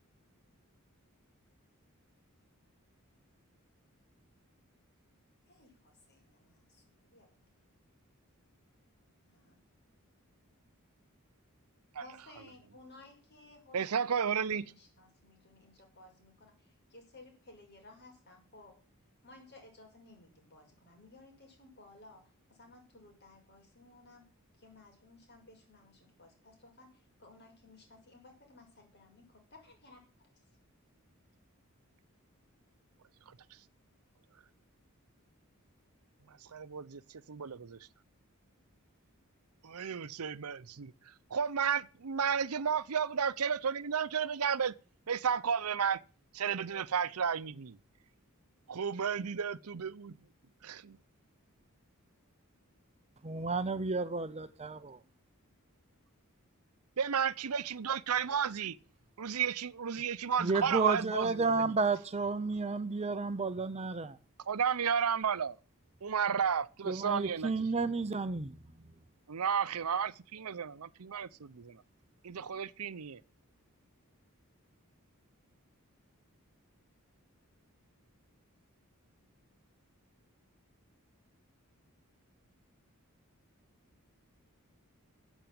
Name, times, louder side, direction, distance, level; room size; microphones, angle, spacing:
voice 1, 5.5-7.4 9.2-9.6 12.0-18.7 19.2-22.2 22.5-24.3 24.6-30.3, left 2 dB, 50° left, 6.2 m, -58 dB
voice 2, 13.7-14.7 33.3-33.4 36.3-37.8 39.6-44.7 45.1-46.0 46.3-47.8 48.7-50.2 50.6-51.0 57.0-58.8 59.2-61.7 64.5-65.6 66.0-67.5 69.3-71.8 72.2-73.2, right 7 dB, 90° right, 0.7 m, -33 dB
voice 3, 53.2-55.0 60.4-64.2 66.9-68.6, right 4 dB, 30° right, 0.7 m, -32 dB
13.5 x 8.1 x 8.7 m
head